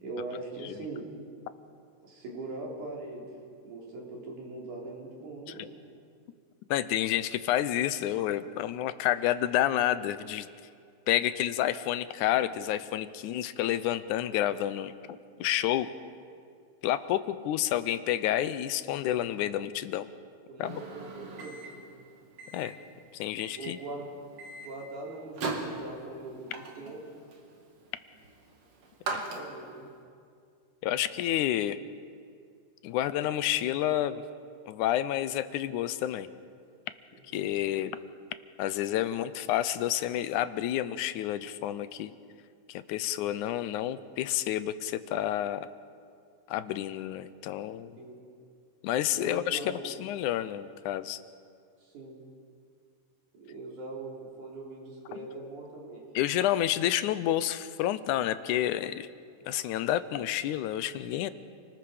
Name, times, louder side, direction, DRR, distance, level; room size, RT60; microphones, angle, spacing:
voice 1, 0.0-1.1 2.0-3.3 3.6-5.7 20.5-21.9 23.6-24.1 24.6-27.0 29.3-29.9 37.1-37.5 48.0-48.2 49.2-49.9 51.8-52.2 53.3-56.0, right 2 dB, 90° right, -2 dB, 4.8 m, -41 dB
voice 2, 6.7-10.5 11.1-14.9 15.4-15.9 16.8-20.1 20.6-20.8 22.5-22.8 23.1-23.8 29.1-29.2 30.8-31.8 32.8-34.2 34.7-36.3 37.3-37.9 38.6-42.1 42.7-45.7 46.5-48.0 48.8-51.2 56.2-59.1 59.5-61.3, left 12 dB, 90° left, 14 dB, 2.2 m, -29 dB
Microwave oven, 20.6-29.9, right 3 dB, 55° right, 2.9 m, -41 dB
29.5 x 19.5 x 5.1 m, 2.3 s
omnidirectional pair, 3.4 m